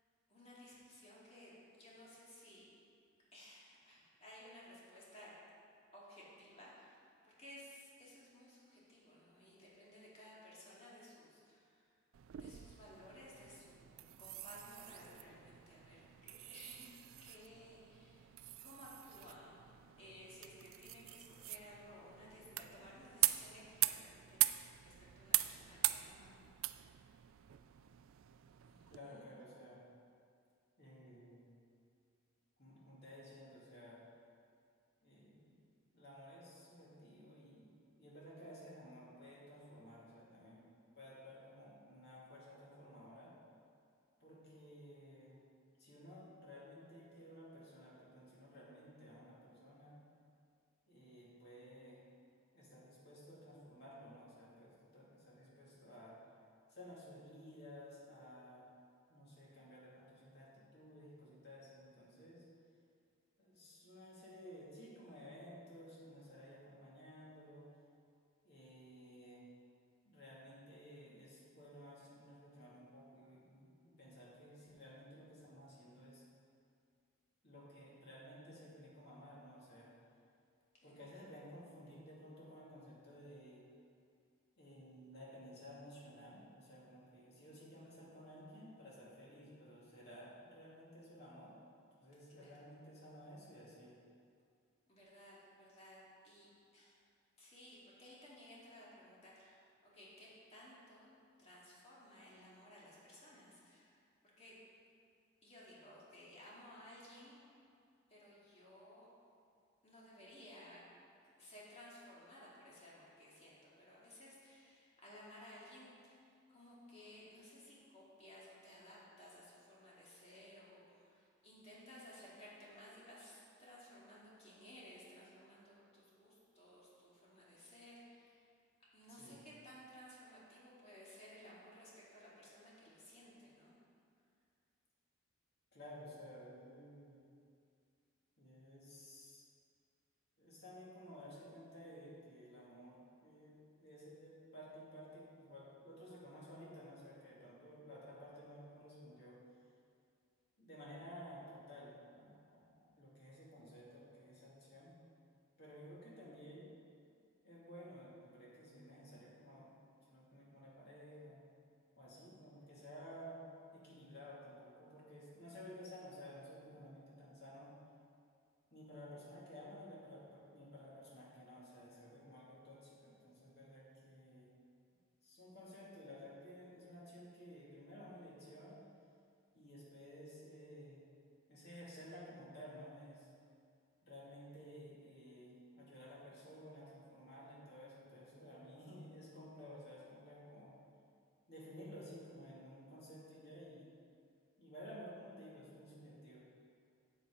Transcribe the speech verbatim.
Una discusión que yo no sé si hay una respuesta objetiva, porque es, eso es muy subjetivo, ¿no? Y depende de cada persona, de sus, de sus valores, de su compás moral realmente, a ver qué, qué, cómo actúa, eh, si es que tiene que escoger algo, una decisión, tomar una decisión ética respecto a una persona. Claro, claro, o sea, eh, como, como te decía diciendo, o sea, eh, el amor es subjetivo y, y es verdad que a veces el amor puede transformar, o sea, también puede actuar como una fuerza transformadora, porque si uno realmente quiere a una persona, perdón, si uno realmente ama a una persona, eh, puede estar dispuesto a transformarlo, ¿no? O sea, puede estar estar dispuesto a sanar sus heridas, a, no sé, cambiar de pronto ciertas actitudes y cositas así. Entonces, es una serie de, sí, como de eventos, como estar ahí acompañando. eh, Realmente es bueno a veces como reflexionar un poco y, y pensar que si realmente lo que estamos haciendo es lo que realmente se define como amar, ¿no? O sea, porque a veces se pueden confundir de pronto con el concepto de em, la dependencia emocional, o sea, como que sí o sí tengo que estar con alguien para estar feliz, pero ¿será realmente eso el amor? Entonces, ¿es Claro, realmente sano eso y así? verdad, verdad. Y sí, porque ahí también entra la pregunta, ok, ¿qué tanto transforma el amor a las personas? Porque yo digo, ok, amo a alguien, pero yo no debería ser transformada por ese amor que siento, pero a veces al amar a alguien, como que no sé si copias o te adaptas a su forma de ser o intentas acercarte más y vas transformando quién eres, transformando tus gustos, tu forma de ser. No sé Sí, qué tan transformativo puede ser el amor respecto a la persona que lo siente, ¿no? claro, o sea, el- es, es también como darse cuenta de que el amor eh, debe ser de parte y parte, igual lo otro sacamos ahorita, ¿no? O sea, que de pronto la otra parte no correspondió de manera total a, a lo que es ese concepto, lo que es esa acción. Pero yo creo que también es bueno, me parece que sí es necesario como si uno tiene como una pareja o así, como que sea equilibrado tampoco, porque es- no se vuelve sano, o sea, no se vuelve un ambiente tan sano ni para la persona que ama ni, la, para- pa- ni para la persona que no, o sea, se vuelve como algo tóxico, entonces es verdad que es un concepto y la verdad que es una acción que primero es una elección y después eh, es ejercerla como tal, ¿no? Es realmente eh, ayudar a la persona, transformarla y todo eso. Entonces, para mí es complejo, o sea, es complejo como definirlo así, como en un concepto y ya. Y, y vale la pena, como te digo, es muy subjetivo.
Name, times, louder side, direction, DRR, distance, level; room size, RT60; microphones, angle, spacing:
voice 1, 0.3-1.5 1.8-2.7 3.3-5.3 5.9-12.0 12.4-16.9 17.2-18.3 18.6-19.6 20.0-26.4 26.7-27.1 28.6-29.3 80.7-81.0 92.3-92.5 94.9-96.5 96.7-97.0 97.4-101.1 101.4-104.0 104.4-104.5 105.4-107.4 108.1-109.1 109.8-110.8 111.4-128.4 128.9-133.7, left 1 dB, 30° left, -6 dB, 2.4 m, -58 dB
sound 1, 12.1-29.0, right 16 dB, 75° right, 0.3 m, -42 dB
voice 2, 28.9-29.8 30.8-31.4 32.6-34.0 35.0-35.6 35.9-37.7 38.0-40.7 41.0-43.3 44.2-45.4 45.8-50.0 50.9-52.0 52.5-56.2 56.7-58.7 59.1-62.4 63.4-67.7 68.4-69.5 70.0-76.2 77.4-79.9 80.8-83.6 84.6-91.5 92.0-94.0 129.1-129.4 135.7-137.2 138.4-139.4 140.4-149.4 150.6-155.0 155.6-156.8 157.4-159.7 160.1-161.4 162.0-163.4 163.7-167.7 168.7-174.5 175.2-178.8 179.5-181.0 181.5-183.3 184.0-190.7 191.5-193.8 194.6-196.4, equal, 50° left, -6 dB, 2.6 m, -55 dB
8.7 x 8.2 x 5.0 m, 2.3 s
head